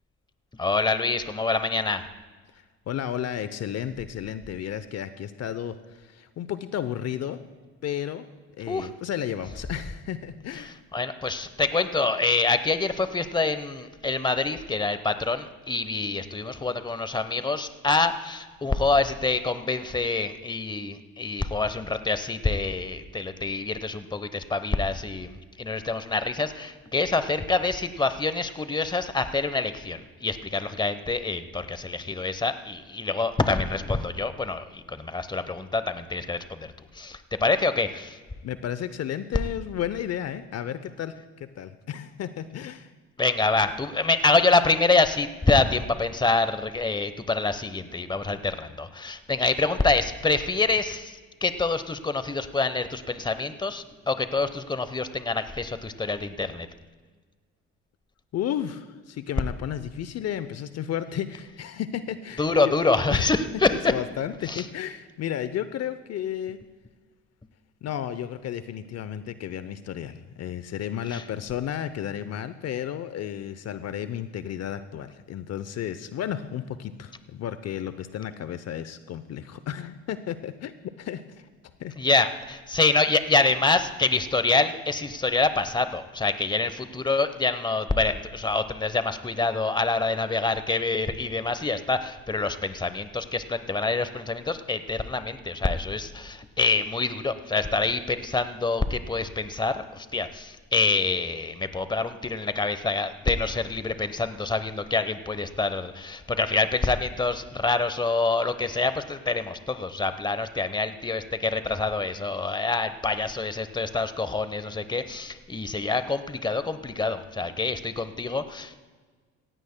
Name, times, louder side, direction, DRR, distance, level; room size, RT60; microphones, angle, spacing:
voice 1, 0.6-2.0 8.7-8.9 10.9-38.2 43.2-56.7 62.4-63.8 64.5-64.6 71.1-71.2 82.0-118.8, left 3 dB, 15° left, 12 dB, 0.9 m, -26 dB
voice 2, 2.9-7.4 7.8-8.2 8.6-10.8 38.4-42.9 58.3-62.7 63.1-63.4 63.7-66.6 67.8-80.7 81.0-81.5 81.8-81.9, left 10 dB, 50° left, 13 dB, 0.7 m, -33 dB
18.0 x 16.0 x 2.2 m, 1.4 s
hypercardioid pair, 60°, 32 cm